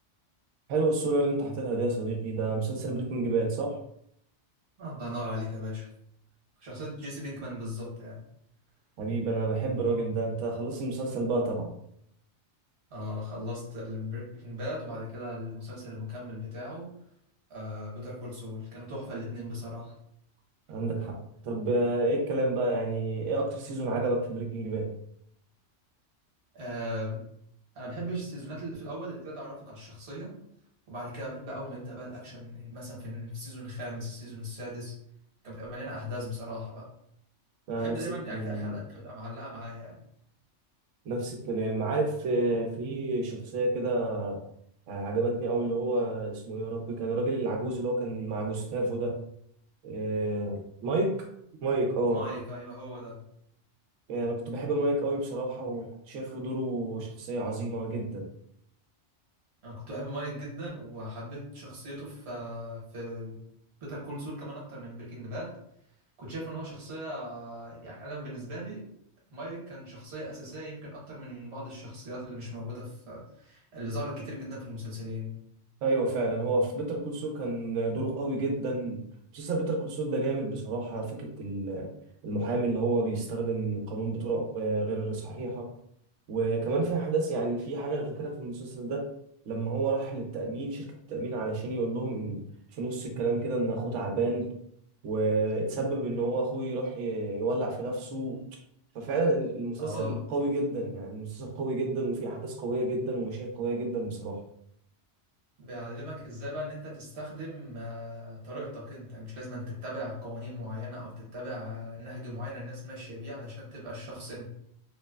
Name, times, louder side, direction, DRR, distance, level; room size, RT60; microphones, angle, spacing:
voice 1, 0.7-3.8 9.0-11.7 20.7-21.2 21.4-24.9 37.7-38.0 38.3-38.7 41.1-44.4 44.9-49.2 49.8-51.3 51.6-52.2 54.1-58.3 75.8-79.0 79.3-81.9 82.2-85.7 86.3-89.1 89.5-92.4 92.7-94.5 95.0-98.4 98.9-104.4, right 2 dB, 90° right, 3 dB, 0.9 m, -30 dB
voice 2, 4.8-5.9 6.6-8.2 12.9-16.9 17.5-20.0 26.5-27.2 27.7-30.3 30.9-35.0 35.4-36.9 37.7-40.0 52.1-53.2 59.6-63.4 63.8-65.5 66.2-68.8 69.3-75.3 99.8-100.2 105.6-114.4, left 1 dB, 65° right, -5 dB, 1.2 m, -38 dB
3.0 x 2.0 x 2.2 m, 0.71 s
omnidirectional pair, 1.2 m